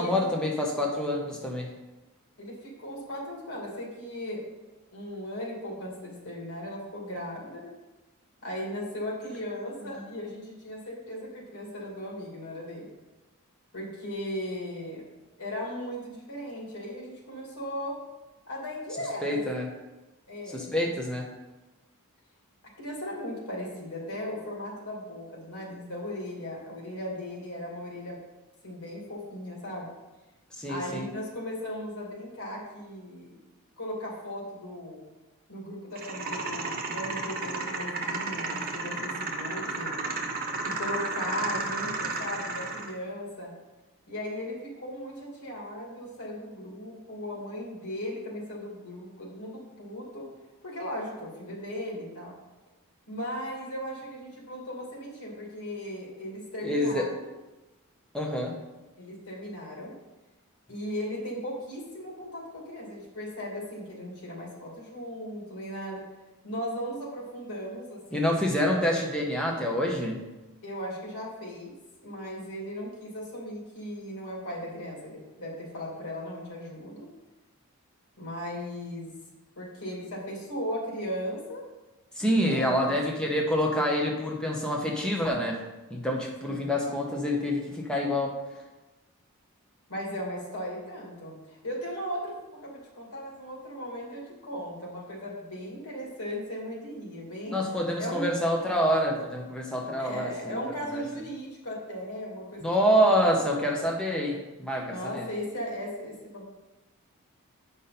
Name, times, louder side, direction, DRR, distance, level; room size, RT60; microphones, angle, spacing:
voice 1, 0.0-1.7 9.9-10.0 19.2-19.7 20.5-21.3 30.6-31.1 56.6-57.1 58.1-58.5 68.1-70.2 82.2-85.6 85.9-88.4 97.5-100.6 101.0-101.1 102.6-105.2, equal, 5° left, -1 dB, 0.8 m, -27 dB
voice 2, 2.4-4.5 4.9-7.7 8.4-12.9 13.7-15.0 15.4-18.0 18.5-19.4 20.3-20.7 22.8-28.2 28.6-29.9 30.7-33.4 33.8-35.0 35.5-39.9 40.6-43.5 44.1-50.3 50.6-52.3 53.1-57.1 59.0-59.9 60.7-66.1 66.4-68.6 70.6-71.8 72.0-77.1 78.2-79.3 79.6-81.7 82.4-83.0 86.4-86.8 89.9-97.6 98.0-98.3 100.0-103.0 104.9-106.5, equal, 85° left, -2 dB, 2.3 m, -37 dB
sound 1, 36.0-42.9, right 3 dB, 40° right, 0.8 m, -33 dB
8.3 x 5.3 x 4.2 m, 1.1 s
head